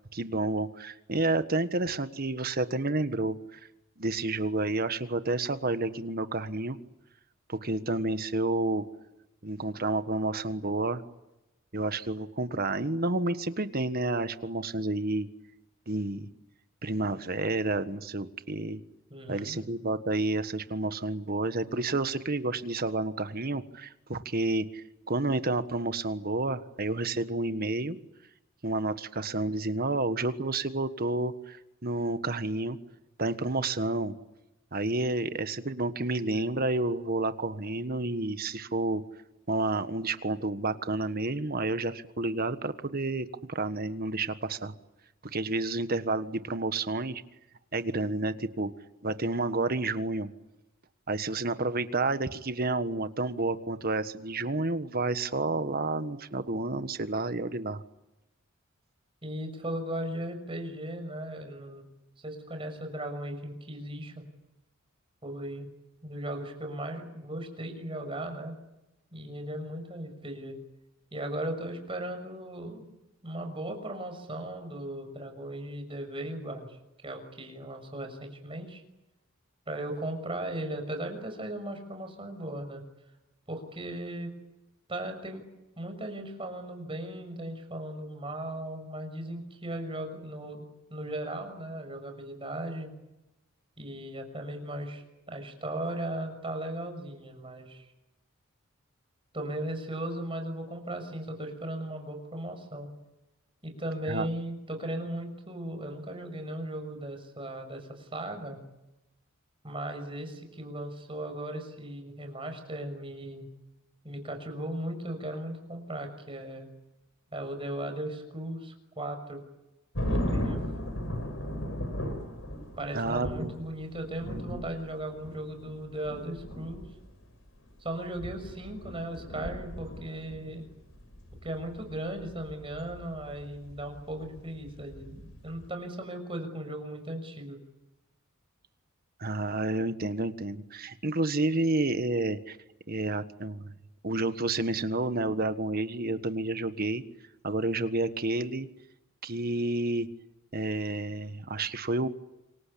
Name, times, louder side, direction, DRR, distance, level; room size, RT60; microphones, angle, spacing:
voice 1, 0.1-3.6 4.0-6.8 7.5-8.8 9.4-11.0 11.7-15.3 15.9-16.3 16.8-18.8 19.3-28.0 28.6-32.8 33.2-34.1 34.7-39.0 39.5-44.7 45.3-47.2 47.7-48.7 49.0-50.3 51.1-57.8 104.1-104.3 122.9-123.5 139.2-142.6 142.9-143.7 144.0-147.0 147.4-148.7 149.2-150.1 150.5-152.1, right 2 dB, 45° right, 11 dB, 1.5 m, -30 dB
voice 2, 19.1-19.6 59.2-61.9 62.2-64.2 65.2-65.7 66.0-68.6 69.1-70.6 71.1-72.8 73.2-76.8 77.0-78.8 79.7-82.8 83.5-84.3 84.9-85.4 85.8-90.6 90.9-92.9 93.8-97.9 99.3-102.9 103.6-108.6 109.6-113.5 114.0-116.7 117.3-119.4 120.0-120.7 122.8-126.8 127.8-130.6 131.4-137.6, right 1 dB, 25° right, 5 dB, 6.3 m, -37 dB
sound 1, 120.0-135.7, equal, 65° left, 6.6 m, -37 dB
27.5 x 24.5 x 8.7 m, 0.94 s
head